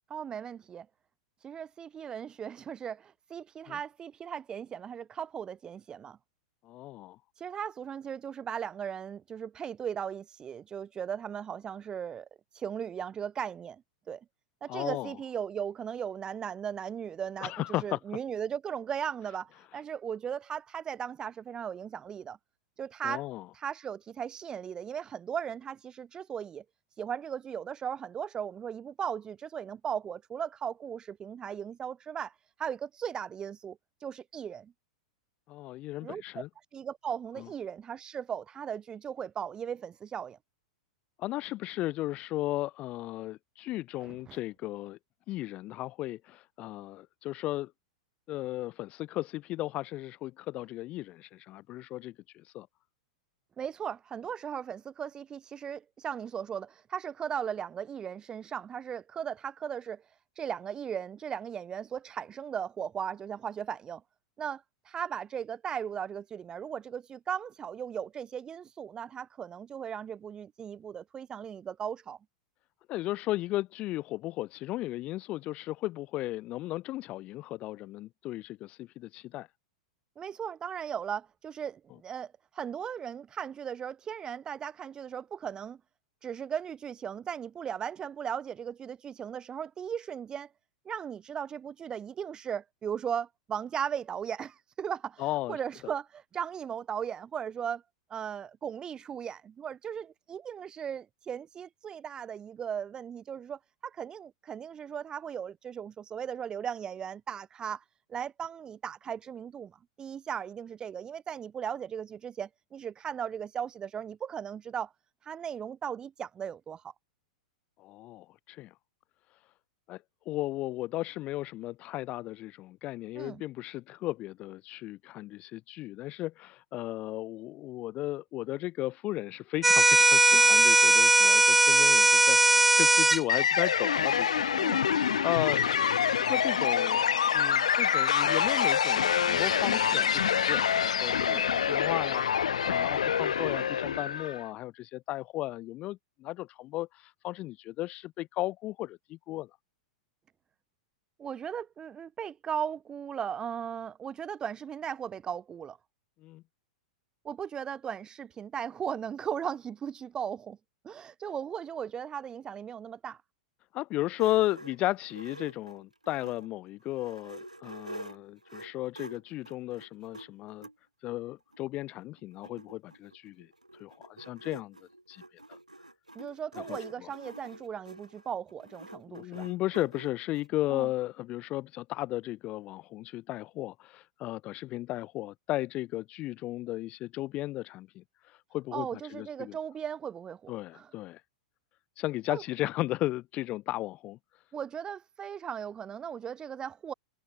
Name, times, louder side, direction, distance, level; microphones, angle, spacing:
voice 1, 0.1-0.9 1.4-6.2 7.4-12.3 12.5-13.8 14.1-14.2 14.6-17.5 17.8-22.4 22.8-23.2 23.5-26.6 27.0-32.3 32.6-34.7 36.0-36.4 36.7-40.4 44.0-44.4 53.6-60.0 60.4-64.0 64.4-72.2 80.2-85.8 86.2-90.5 90.8-97.8 98.1-107.8 108.1-114.9 115.2-116.9 123.1-123.4 130.3-130.5 131.2-131.4 134.5-134.8 141.3-141.4 151.2-155.8 157.2-160.6 160.8-163.2 176.1-179.5 180.7-180.9 188.7-190.9 192.3-192.4 194.5-196.9, right 8 dB, 20° right, 1.4 m, -37 dB
voice 2, 6.6-7.2 14.7-15.1 17.4-18.0 23.0-23.4 35.5-36.5 37.4-37.5 41.2-45.0 45.3-47.7 48.3-52.7 72.9-79.5 95.2-95.6 117.8-118.7 119.9-120.0 120.2-135.9 136.2-137.0 137.3-142.2 142.6-149.5 156.2-156.4 163.7-170.7 171.0-173.5 173.8-174.8 175.1-175.2 175.5-175.6 176.7-177.1 179.1-188.0 188.5-189.6 190.5-191.2 192.0-194.2, left 16 dB, 35° left, 4.8 m, -35 dB
sound 1, 129.6-133.2, right 1 dB, 5° right, 0.3 m, -19 dB
sound 2, 133.3-144.4, left 8 dB, 70° left, 0.7 m, -26 dB
sound 3, 164.2-166.5 166.9-170.7 171.5-171.6 171.9-172.0 172.2-180.5, right 1 dB, 90° right, 3.2 m, -46 dB
figure-of-eight pair, 95°, 4 cm